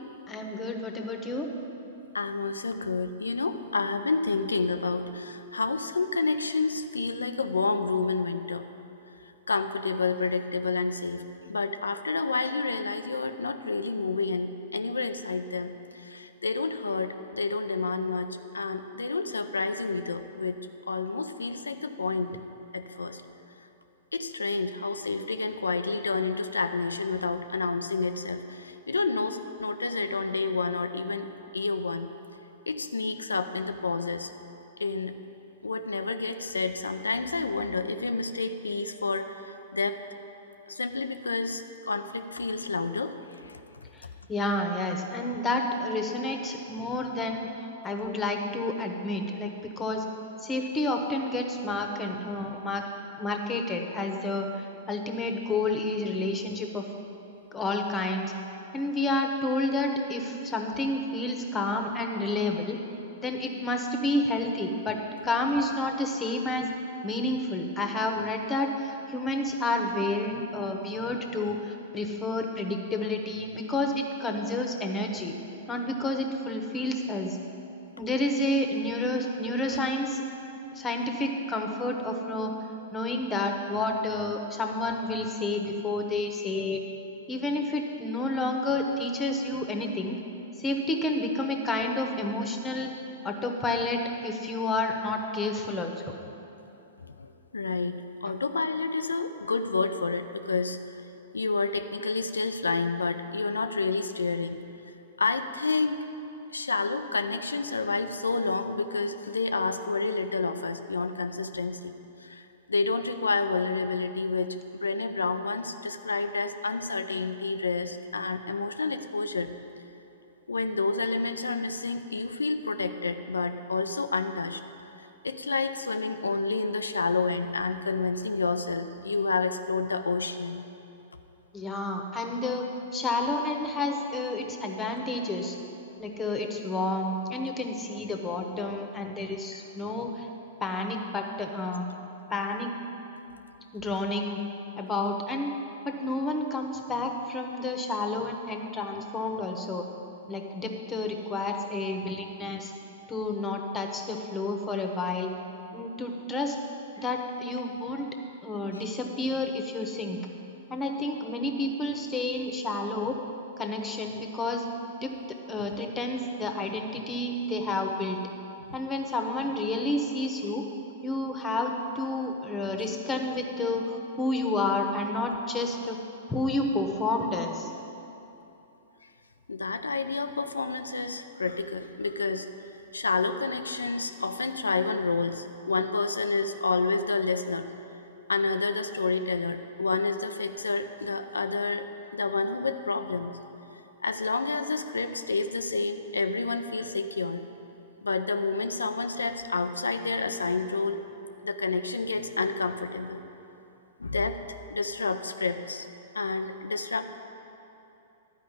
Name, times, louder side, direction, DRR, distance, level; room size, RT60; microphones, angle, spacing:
voice 1, 0.3-1.5 43.9-47.5 47.8-49.5 49.8-50.1 50.4-52.8 53.2-56.9 57.5-58.3 58.7-62.8 63.2-66.7 67.0-75.3 75.7-77.4 78.0-80.2 80.7-82.5 82.9-86.8 87.3-90.2 90.6-92.9 93.2-96.2 98.3-98.4 131.5-135.6 136.0-140.3 140.6-141.9 142.3-142.8 143.7-144.4 144.8-145.5 145.8-149.9 150.3-152.7 153.1-155.3 155.7-156.6 157.0-158.1 158.4-160.2 160.7-163.2 163.6-164.7 165.0-168.2 168.7-170.7 171.0-176.0 176.3-177.7, left 2 dB, 15° left, 3 dB, 1.2 m, -30 dB
voice 2, 2.1-8.6 9.5-22.3 22.7-23.2 24.1-32.1 32.7-34.3 34.8-35.2 35.6-40.0 40.7-43.6 79.7-79.9 97.0-100.8 101.3-104.6 105.2-106.0 106.5-112.4 112.7-119.5 120.5-124.6 125.2-130.6 158.7-158.8 172.8-172.9 179.5-182.5 182.9-187.7 188.3-191.9 192.1-193.4 194.0-197.4 198.0-201.0 201.4-203.2 204.0-204.4 204.7-205.9 206.1-207.0, left 4 dB, 85° left, 10 dB, 0.5 m, -29 dB
11.5 x 5.1 x 8.3 m, 3.0 s
hypercardioid pair, 110°, 0 cm